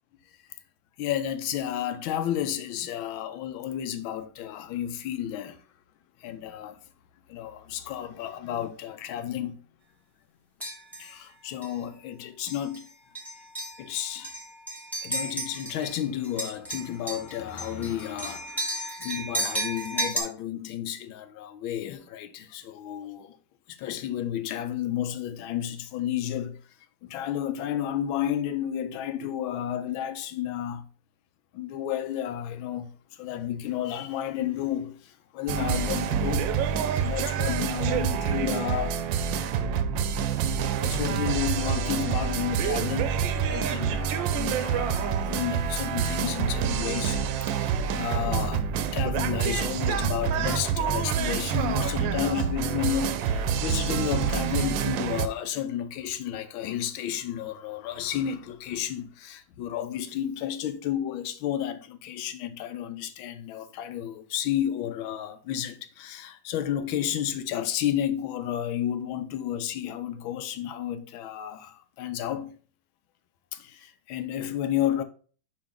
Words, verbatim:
Yeah, that's uh, travel is, is uh, al- always about uh, how you feel, uh, and uh, you know, it's called about, about uh, traveling. So it, it's not it's it, it's it's interesting to uh, think about uh, how we uh, think about how we go about doing things in our uh, way, right? So especially when we travel, most of the times it's for leisure. We're trying to trying to unwind and we are trying to uh, relax and. Uh, do well, uh, you know, so that we can all unwind and do well in our work to do. So that's what, uh, one of the thing, uh, that's what we want to think about when we're traveling, right? And uh, doing certain things in certain ways. Uh, travel uh, is almost about rest, restoration. Most of the times we do visiting or traveling to uh, a certain location like a hill station or, or a scenic location, you are obviously interested to explore that location and try to understand or try to see or uh, visit certain locations which are scenic, or uh, you would want to uh, see how it goes and how it uh, pans out. And if when you're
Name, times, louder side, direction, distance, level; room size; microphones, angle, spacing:
voice 1, 1.0-5.6 6.2-6.8 7.3-9.6 11.0-12.9 13.8-14.3 15.0-23.4 23.7-26.6 27.0-30.9 31.5-36.5 36.9-39.0 40.3-43.2 43.4-48.7 48.9-72.5 73.5-75.0, left 10 dB, 80° left, 1.4 m, -32 dB
sound 1, 10.6-11.1 11.6-11.8 12.5-12.8 13.1-16.0 16.2-20.2, right 1 dB, ahead, 1.2 m, -33 dB
sound 2, 35.5-55.3, right 7 dB, 75° right, 1.2 m, -27 dB
5.2 x 5.2 x 3.6 m
omnidirectional pair, 2.2 m